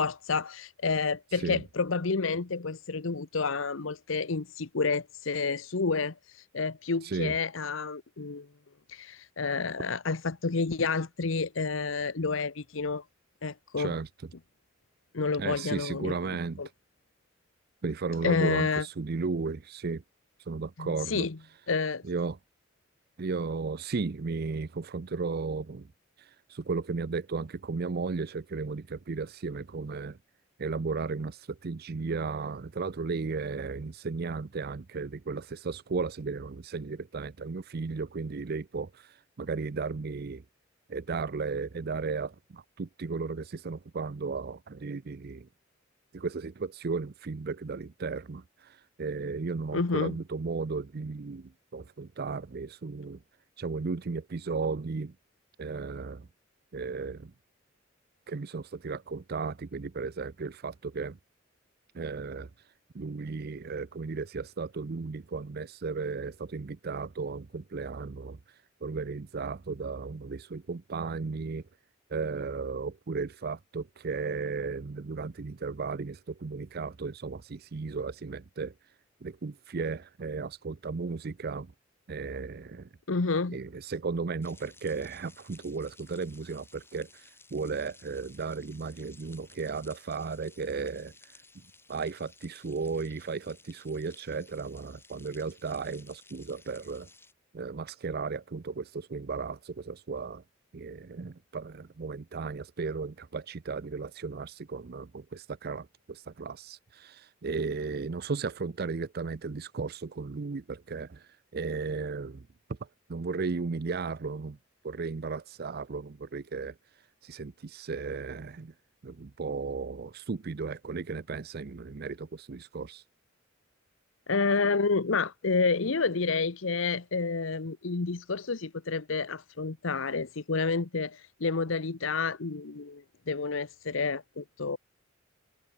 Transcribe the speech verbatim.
forza, eh, perché Sì. probabilmente può essere dovuto a molte insicurezze sue, eh, più Sì. che a, mh, eh, al fatto che gli altri eh, lo evitino, ecco, Certo. non lo Eh sì, vogliano. sicuramente. Devi fare un lavoro anche Eh, su di lui, sì, sono d'accordo. sì, eh, Io, io sì, mi confronterò su quello che mi ha detto anche con mia moglie, cercheremo di capire assieme come elaborare una strategia. Tra l'altro lei è insegnante anche di quella stessa scuola, sebbene non insegni direttamente al mio figlio, quindi lei può magari darmi e darle e dare a, a tutti coloro che si stanno occupando a- di, di- di questa situazione un feedback dall'interno. Eh, io non ho ancora mhm, avuto modo di confrontarmi su, diciamo, gli ultimi episodi eh, eh, che mi sono stati raccontati, quindi per esempio il fatto che eh, lui, eh, come dire, sia stato l'unico a non essere stato invitato a un compleanno organizzato da uno dei suoi compagni, eh, oppure il fatto che durante gli intervalli mi è stato comunicato, insomma, si, si isola, si mette le cuffie, eh, ascolta musica. eh, mhm. e secondo me non perché appunto vuole ascoltare musica, ma perché vuole eh, dare l'immagine di uno che ha da fare, che ha i fatti suoi, fa i fatti suoi, eccetera, ma quando in realtà è una scusa per eh, mascherare appunto questo suo imbarazzo, questa sua eh, pa- momentanea, spero, incapacità di relazionarsi con, con questa, cara- questa classe. E non so se affrontare direttamente il discorso con lui, perché eh, non vorrei umiliarlo, non vorrei imbarazzarlo, non vorrei che si sentisse un po' stupido, ecco, lei che ne pensa in, in merito a questo discorso? Ehm, ma eh, io direi che ehm, il discorso si potrebbe affrontare, sicuramente le modalità mh, devono essere appunto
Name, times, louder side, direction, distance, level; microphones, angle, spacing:
voice 1, 0.0-6.1 6.5-8.5 8.9-13.0 13.4-13.9 15.1-16.1 16.6-16.7 18.2-18.9 20.8-21.4 21.7-22.0 49.7-50.1 83.1-83.6 124.3-134.8, left 4 dB, 80° left, 0.9 m, -29 dB
voice 2, 7.0-7.3 13.8-14.1 15.4-16.6 17.8-20.0 20.4-21.3 22.0-22.4 23.2-25.9 26.2-30.2 30.6-40.4 40.9-45.5 46.1-53.2 53.6-55.1 55.6-56.3 56.7-57.3 58.3-61.2 61.9-62.7 62.9-71.6 72.1-78.7 79.2-81.7 82.1-82.9 83.5-91.4 91.9-97.1 97.5-100.4 100.7-112.4 113.1-114.6 114.8-118.7 119.0-123.0, right 4 dB, 50° right, 0.6 m, -35 dB
sound 1, 84.4-97.3, left 3 dB, 10° left, 7.0 m, -57 dB
head